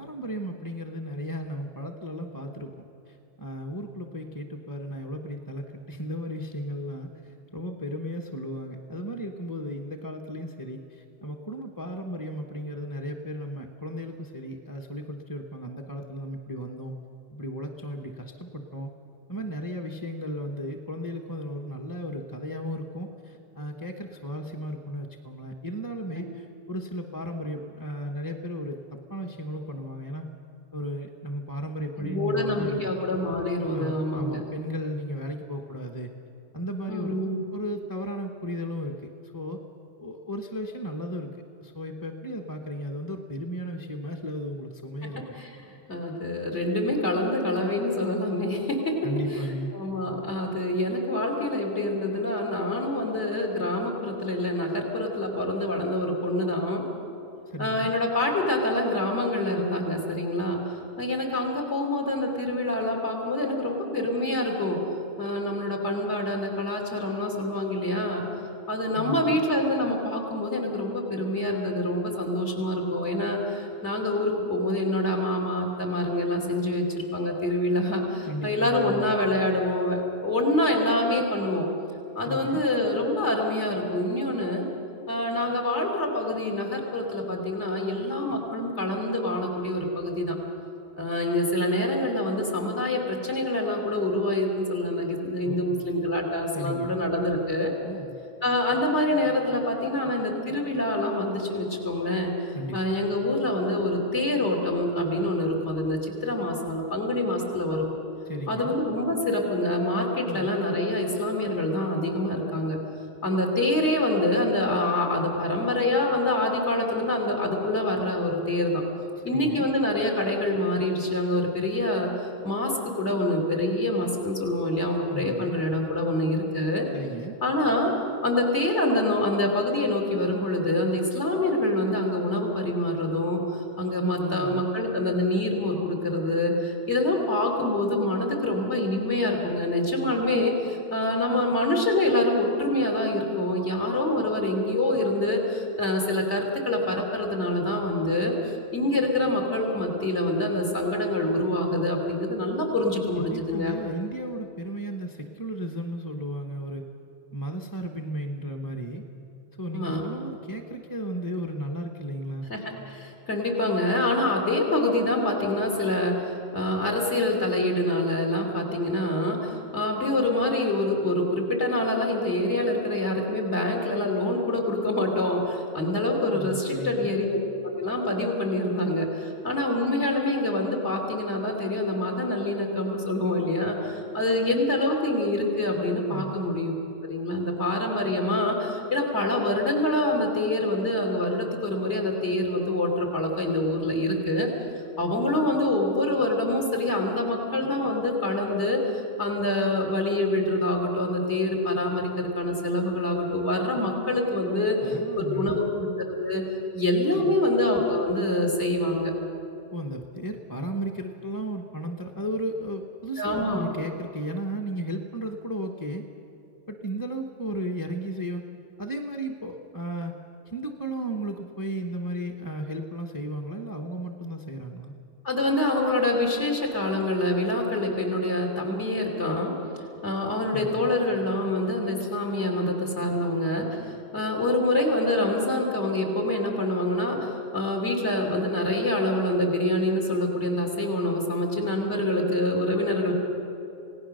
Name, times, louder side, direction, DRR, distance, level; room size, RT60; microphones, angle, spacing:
voice 1, 0.0-2.7 3.1-16.9 17.3-18.9 19.3-30.3 30.7-32.9 33.7-36.1 36.5-37.2 37.5-39.6 40.0-41.3 41.6-45.4 49.0-49.7 57.5-57.9 68.9-69.4 78.3-79.1 82.2-82.6 95.4-95.9 96.5-97.0 97.8-98.1 102.5-102.8 108.2-108.8 110.3-110.5 119.2-119.7 125.1-125.6 126.9-127.4 134.2-134.6 153.2-156.8 157.3-159.0 159.6-162.5 176.3-177.1 186.1-186.3 204.5-205.6 207.1-207.4 209.7-216.0 216.7-218.4 218.8-220.2 220.5-224.9 230.5-230.9, equal, 15° left, 0 dB, 1.0 m, -35 dB
voice 2, 32.0-34.4 36.9-37.4 45.0-45.5 45.9-49.0 49.7-56.9 57.6-64.8 65.2-68.2 68.7-81.7 82.1-84.7 85.1-90.4 91.0-97.7 98.4-102.3 102.7-107.9 108.5-112.8 113.2-118.8 119.2-122.1 122.4-126.9 127.4-127.9 128.2-148.3 148.7-153.7 159.7-160.0 162.5-186.7 187.0-194.5 195.0-198.8 199.2-204.8 205.1-206.4 206.7-209.1 213.2-213.6 225.2-229.6 230.0-243.1, left 1 dB, 60° left, 0 dB, 3.4 m, -26 dB
28.0 x 18.0 x 6.5 m, 2.8 s
omnidirectional pair, 1.3 m